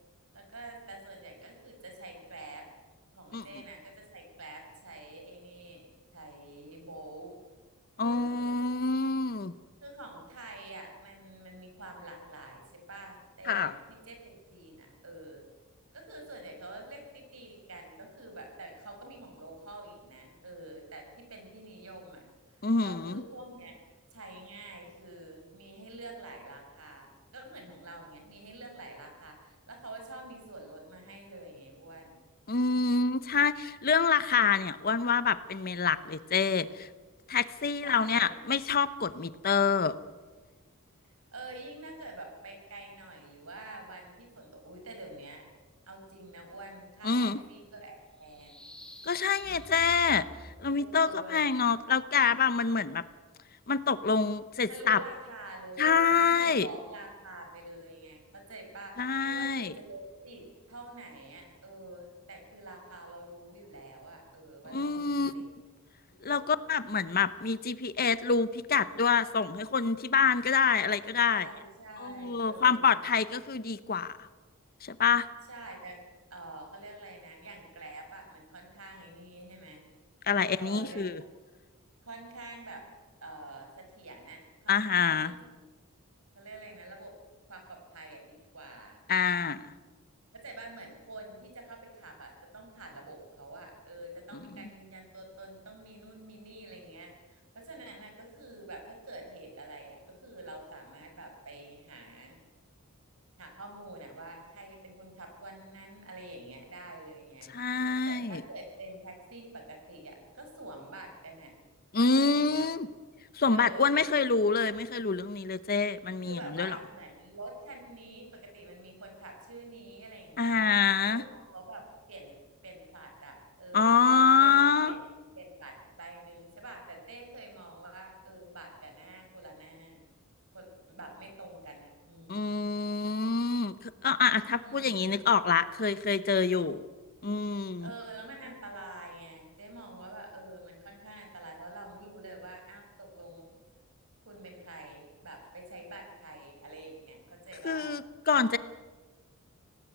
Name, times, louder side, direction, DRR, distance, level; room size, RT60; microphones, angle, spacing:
voice 1, 0.3-2.7 3.1-5.9 6.1-7.4 8.0-8.6 9.8-15.4 15.9-23.8 24.1-32.2 37.8-38.4 41.3-45.5 45.9-48.7 50.7-51.5 54.7-65.5 66.1-66.4 71.2-72.9 75.5-76.0 76.3-79.9 80.6-81.1 82.0-82.9 83.2-85.3 86.3-87.1 87.5-89.0 90.3-102.4 103.4-111.5 111.9-112.7 113.5-114.0 116.2-120.6 121.0-122.4 122.6-124.5 124.8-125.0 125.4-130.0 130.5-132.6 134.6-135.2 137.8-143.5 144.3-147.9, right 2 dB, 75° right, 4 dB, 5.9 m, -47 dB
voice 2, 8.0-9.5 13.5-13.7 22.6-23.2 32.5-36.9 37.3-39.9 47.0-47.4 49.0-50.3 50.6-53.0 53.7-55.0 55.8-56.7 59.0-59.7 64.7-65.3 66.2-71.5 72.0-74.3 74.8-75.3 80.3-81.2 84.7-85.3 89.1-89.7 107.5-108.4 111.9-112.9 113.3-116.8 120.4-121.2 123.7-124.9 132.3-136.8 137.2-137.9 147.6-148.6, left 5 dB, 45° left, 14 dB, 0.9 m, -26 dB
sound 1, 48.2-51.1, equal, 5° left, 1.7 m, -49 dB
26.5 x 18.0 x 8.2 m, 1.3 s
head